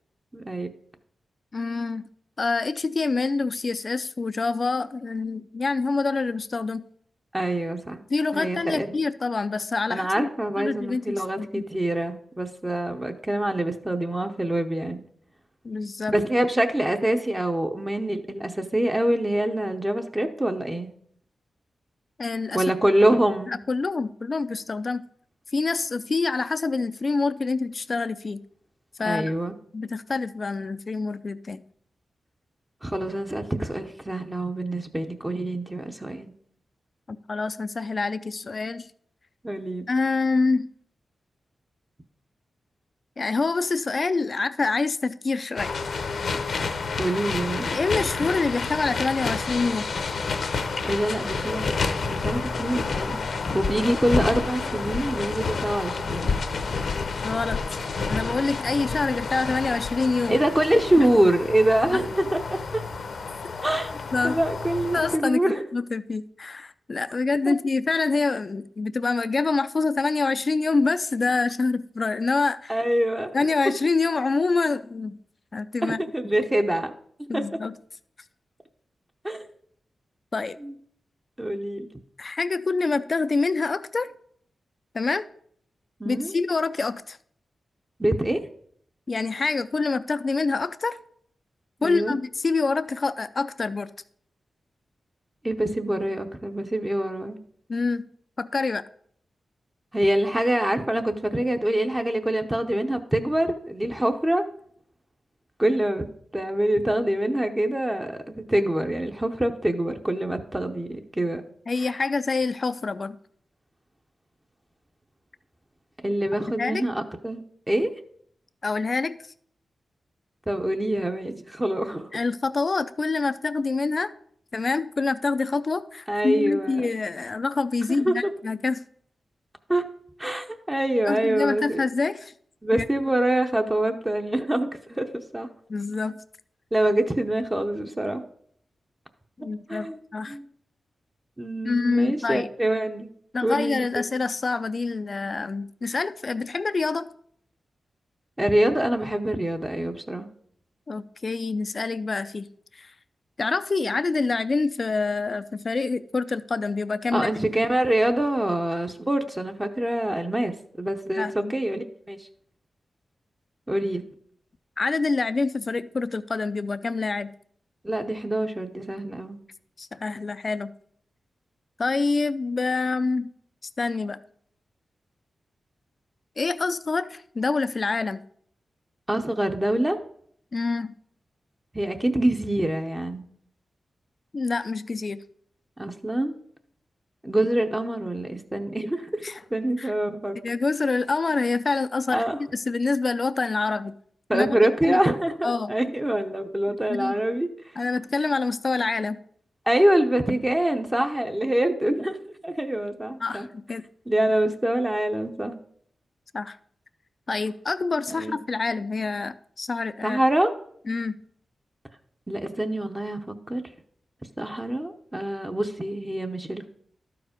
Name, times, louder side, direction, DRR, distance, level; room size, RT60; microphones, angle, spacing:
voice 1, 0.3-0.7 7.3-8.0 8.3-8.9 9.9-15.0 16.1-20.9 22.5-23.6 29.0-29.5 32.8-36.3 39.4-39.9 47.0-47.8 50.8-51.8 52.1-56.4 60.3-62.8 63.6-63.9 64.2-65.6 67.5-67.6 72.7-73.3 75.8-77.0 77.3-77.4 79.2-79.5 80.6-80.7 81.4-81.9 86.0-86.3 88.0-88.4 91.8-92.2 95.4-97.4 99.9-104.4 105.6-111.4 116.0-117.9 120.5-122.1 126.1-126.9 128.0-128.3 129.7-129.8 130.2-131.8 132.6-135.5 136.7-138.2 139.7-140.0 140.3-140.5 141.4-143.1 143.4-144.0 148.4-150.3 157.1-162.2 163.7-164.1 167.8-169.4 179.1-180.0 181.7-183.2 185.8-186.3 187.2-189.1 189.5-190.4 192.1-192.4 194.3-197.5 199.7-202.2 202.4-203.5 204.1-205.6 208.1-208.4 210.0-210.5 212.3-213.6 214.4-216.7, right 1 dB, 15° right, 4 dB, 0.7 m, -25 dB
voice 2, 1.5-2.0 2.4-6.8 8.1-10.3 10.6-11.6 15.6-16.1 22.2-22.6 23.5-25.0 25.5-28.4 29.0-29.3 29.7-31.6 37.1-38.9 39.9-40.7 43.2-45.7 47.7-49.8 57.2-57.8 58.1-60.4 63.4-63.5 64.1-64.4 64.9-72.8 73.3-75.2 75.5-76.0 77.3-77.7 80.3-80.6 82.2-84.1 84.9-85.2 86.0-87.2 89.1-91.0 91.8-93.9 97.7-98.1 98.4-98.8 111.7-113.2 116.6-116.8 118.6-119.2 122.1-124.1 124.5-128.8 131.1-132.3 132.7-132.8 135.7-136.2 139.4-140.4 141.6-142.5 143.3-147.1 150.9-152.5 152.7-152.9 153.4-157.3 161.2-161.5 164.8-167.3 169.8-170.7 171.8-173.3 173.8-174.2 176.4-178.2 180.5-180.9 184.3-185.2 189.2-189.4 189.8-189.9 190.4-193.9 194.3-194.5 194.8-195.0 195.4-195.7 196.9-197.2 197.8-199.2 203.2-203.8 206.3-206.6 207.3-210.2 210.9-211.2, left 3 dB, 45° left, 13 dB, 0.4 m, -26 dB
sound 1, 45.6-65.2, left 4 dB, 70° left, 0.8 m, -29 dB
12.0 x 4.8 x 5.0 m, 0.64 s
cardioid pair, 75°, 0 cm